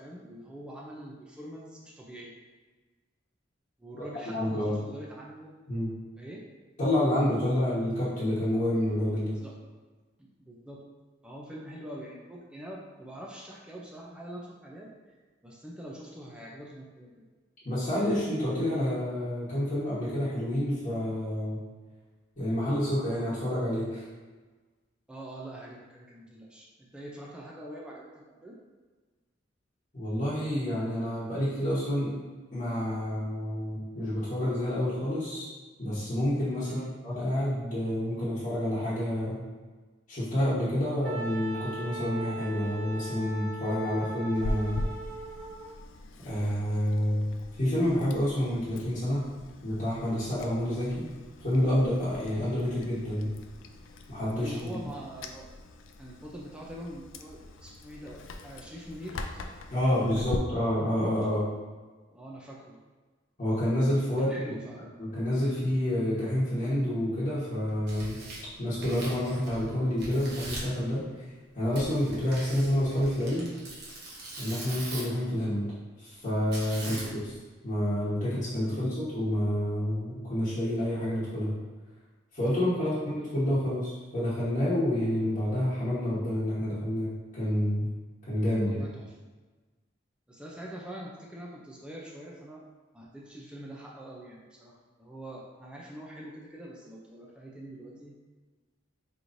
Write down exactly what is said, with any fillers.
فاهم ان هو عمل بيرفورمانس مش طبيعي، والراجل حتى مراته عنده. اتغيرت عنه. مم. ايه طلع اللي عنده، طلع الكبت اللي كان جوه من الراجل ده. بالظبط بالظبط. هو فيلم حلو قوي يعني، ممكن يعني انا ما بعرفش احكي قوي بصراحه الحاجه اللي انا اتفرجت عليها، بس انت لو شفته هيعجبك موت كده كده. بس عادي قشطة، انت قلت لي على كام فيلم قبل كده حلوين، ف يعني محل ثقة يعني هتفرج عليه. اه اه لا هيعجبك كده كده ما تقلقش. انت ايه اتفرجت على حاجه قريب عجبتك او كده؟ والله يعني انا بقالي كتير اصلا ما مش بتفرج زي الاول خالص، بس ممكن مثلا امم وانا قاعد ممكن اتفرج على حاجة شفتها قبل كده من كتر مثلا ما هي حلوة. لو مثلا اتفرج على فيلم آه في فيلم بحبه أوي اسمه من ثلاثين سنة بتاع أحمد السقا ومنى زكي. الفيلم ده أندر يعني أندر ريتد جدا، اللي محدش. هو مع كان البطل بتاعه تقريبا هو اسمه ايه ده، آه شريف منير صح؟ اه بالظبط اه اه اه آه. اه انا فاكره. هو كان نازل في كان وقت، حلو فعلا. كان نازل فيه جحيم في الهند وكده، فالناس كلها طبعا راحت على الكوميدي وكده بتاع السقا ده. أنا أصلا كنت رايح السينما أنا وأصحابي في العيد إن إحنا ندخل جحيم في الهند، فنتفليكس ما التيكتس كانت خلصت وما كناش لاقيين أي حاجة ندخلها، فقلت لهم خلاص ندخل ده وخلاص. فدخلناه، ويعني من بعدها حمدنا ربنا إن إحنا دخلناه. كان كان جامد والله يعني. تحفه. بس انا ساعتها فعلا افتكر ان انا كنت صغير شويه، فانا ما اديتش الفيلم ده حقه قوي يعني بصراحه، اللي هو انا عارف ان هو حلو كده كده، بس لو اتفرجت عليه تاني دلوقتي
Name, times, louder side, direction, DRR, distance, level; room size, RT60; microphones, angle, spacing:
voice 1, 0.0-2.3 3.8-5.5 6.2-6.5 9.3-9.5 10.2-10.9 11.2-15.2 15.4-17.3 25.1-28.6 36.6-36.9 54.4-55.5 56.0-59.6 59.9-60.9 62.1-62.8 64.2-64.8 76.8-77.1 78.7-79.1 82.7-83.0 88.4-89.2 90.3-92.6 92.9-98.2, right 1 dB, 5° right, -3 dB, 0.4 m, -44 dB
voice 2, 4.3-4.8 5.7-5.9 6.8-9.4 17.6-21.6 22.4-24.0 29.9-32.1 32.5-35.5 35.8-39.4 40.1-44.8 46.2-49.3 49.6-51.0 51.4-53.3 54.1-54.5 59.7-61.4 63.4-64.3 65.0-68.2 68.6-71.2 71.5-73.5 74.4-75.7 76.0-77.2 77.6-81.5 82.3-87.9 88.3-88.8, left 1 dB, 40° left, -13 dB, 1.1 m, -28 dB
Wind instrument woodwind instrument, 41.0-45.7, right 1 dB, 85° right, 1.0 m, -39 dB
Chewing mastication, 44.3-60.4, left 2 dB, 75° left, 0.4 m, -42 dB
Tearing, 67.7-69.7 70.0-70.8 71.7-75.2 76.5-77.3, right 2 dB, 55° right, 1.0 m, -41 dB
5.0 x 3.1 x 2.6 m, 1.3 s
head